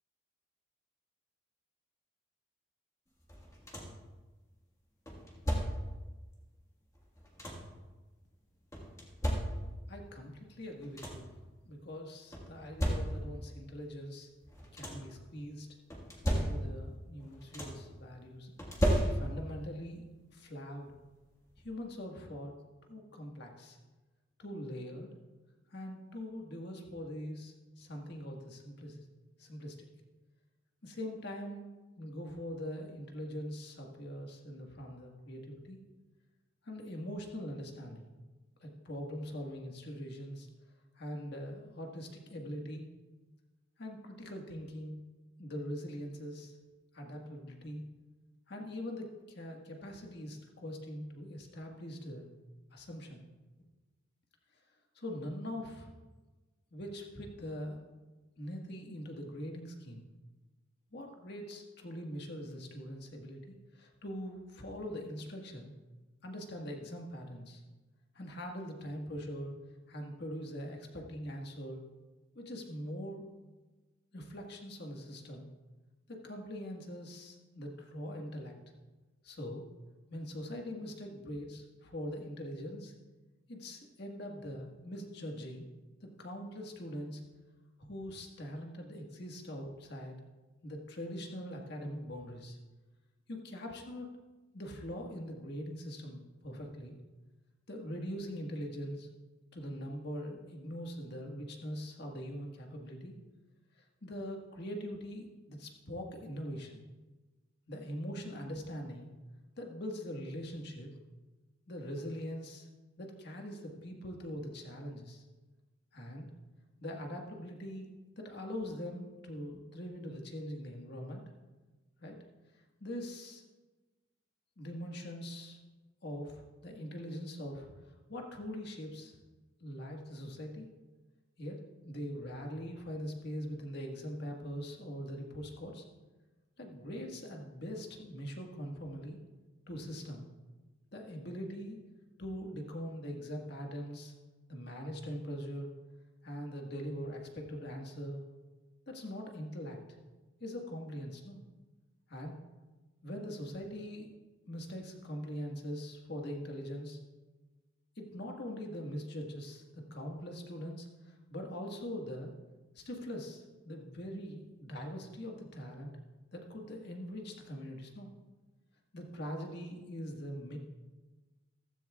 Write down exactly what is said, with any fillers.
I completely agree with you because the idea of the one's intelligence can be squeezed in the numerous values fundamentally flawed. Humans are far too complex, too layered, and too diverse for this something of the simplis- simplistic. At the same time, go for the intelligence appears in the from the creativity and emotional understanding, like problem solving institutions and uh, artistic ability and critical thinking, the resiliences, adaptability, and even the ca- capacities requesting to establish the assumption. So none of which fit the neatly into the grading scheme. What grades truly measure is the student's ability to follow the instruction, understand the exam patterns, and handle the time pressure and produce the expecting answer, which is more reflections on the system, the compliances, the raw intellect. So when society mistake grades for the intelligence, it's end up the misjudging the countless students whose talented exist outside the traditional academic boundaries. You captured the flaw in the grading system perfectly. The reducing intelligence to the number ignores the richness of the human capability, the creativity that spark innovation, the emotional understanding that builds the relationship, the resilience that carries the people through the challenges, and the adaptability that allows them to thrive into the changing the environment, right? This dimensions of the intelligence of what truly shapes life the society, yet they rarely find the space within the exam papers or the report cards. Like grades at best measure conformity to system, the ability to decode the exam patterns, the manage time pressure, and the deliver expected answer. That's not intellect, it's a compliance, no? And when the society mistakes compliances for the intelligence, it not only the misjudges the countless students, but also the stifles the very diversity of the talent that could the enrich the communities. No, the tragedy is the myth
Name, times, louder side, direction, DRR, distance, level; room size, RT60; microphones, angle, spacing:
Opening and closing an oven, 3.3-4.1 5.1-6.0 6.9-7.8 8.7-9.9 10.5-10.6 10.8-11.4 12.3-13.5 14.4-15.2 15.9-16.9 17.2-18.0 18.6-19.6 20.9-21.0 21.5-21.7, equal, 15° left, 1.6 m, -35 dB
voice 1, 9.9-11.3 11.6-14.3 14.7-15.7 16.3-18.5 19.0-20.0 20.3-20.9 21.6-22.5 22.9-23.8 24.4-25.1 25.7-29.0 29.4-29.8 30.8-31.7 32.0-35.8 36.6-38.0 38.6-40.5 41.0-42.9 43.8-45.0 45.4-46.5 46.9-47.8 48.5-52.3 52.7-53.2 54.9-55.9 56.7-57.8 58.4-60.0 60.9-65.7 66.2-67.6 68.1-69.5 69.9-71.8 72.3-73.2 74.1-75.5 76.1-78.5 79.2-79.7 80.1-82.9 83.5-85.7 86.0-87.2 87.8-90.1 90.6-92.6 93.3-94.1 94.5-97.0 97.7-99.1 99.5-103.1 104.0-106.8 107.7-109.1 109.6-110.9 111.7-112.7 113.0-115.2 115.9-116.3 116.8-117.9 118.2-121.2 122.0-122.2 122.8-123.4 124.6-125.6 126.0-127.7 128.1-129.2 129.6-130.7 131.4-135.8 136.6-139.2 139.7-140.2 140.9-141.8 142.2-144.1 144.5-145.7 146.2-148.2 148.9-149.8 150.4-151.4 152.1-152.4 153.0-154.1 154.5-157.0 158.0-162.3 162.7-165.9 166.3-168.1 168.9-170.6, equal, 55° left, 1 dB, 1.6 m, -42 dB
14.5 x 14.5 x 2.4 m, 1.2 s
head